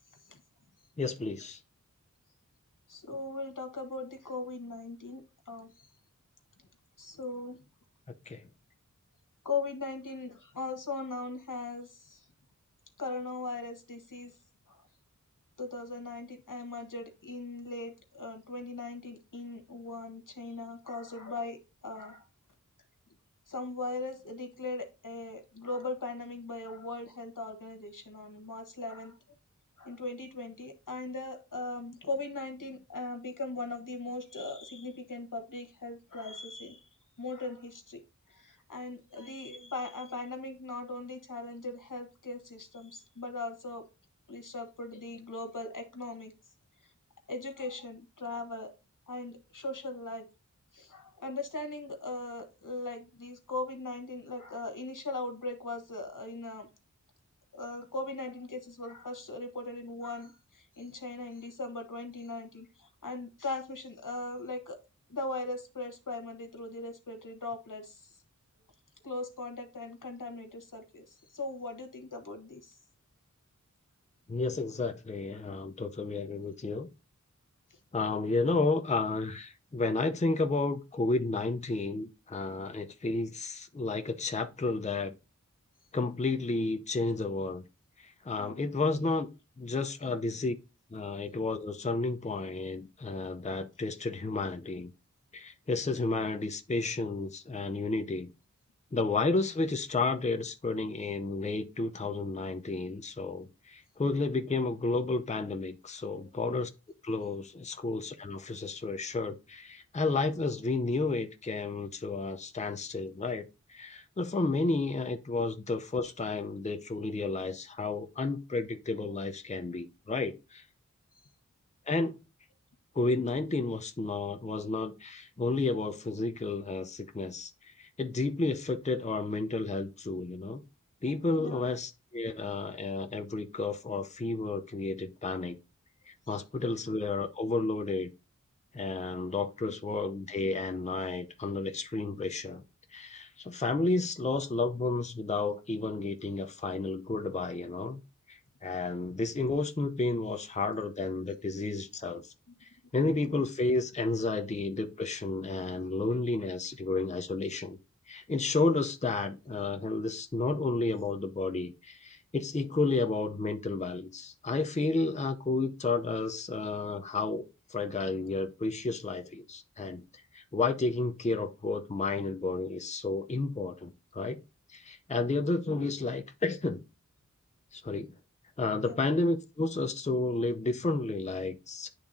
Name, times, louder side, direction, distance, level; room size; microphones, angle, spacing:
voice 1, 1.0-1.6 8.3-8.4 74.3-76.9 77.9-85.1 85.9-87.6 88.0-89.3 89.6-90.6 90.9-94.9 95.3-98.3 98.9-106.7 107.0-120.6 121.9-122.2 122.9-130.6 131.0-135.6 136.1-138.1 138.7-142.6 142.9-148.0 148.3-152.3 152.6-157.8 158.1-167.4 167.7-174.4 174.7-176.8 177.7-178.1 178.6-181.9, left 3 dB, 20° left, 0.5 m, -31 dB
voice 2, 2.9-5.7 7.0-7.6 9.4-12.3 13.0-14.3 14.7-14.9 15.6-21.6 21.8-22.3 23.5-29.2 29.8-36.9 37.2-38.0 38.3-43.8 44.3-46.3 47.3-48.7 49.1-50.2 50.7-56.7 57.5-64.8 65.1-68.1 69.0-72.8 77.7-77.8 88.4-88.6 106.1-106.2 115.4-115.5 131.3-131.7 178.8-179.0, left 3 dB, 80° left, 1.2 m, -39 dB
10.5 x 3.6 x 2.6 m
wide cardioid pair, 50°, 31 cm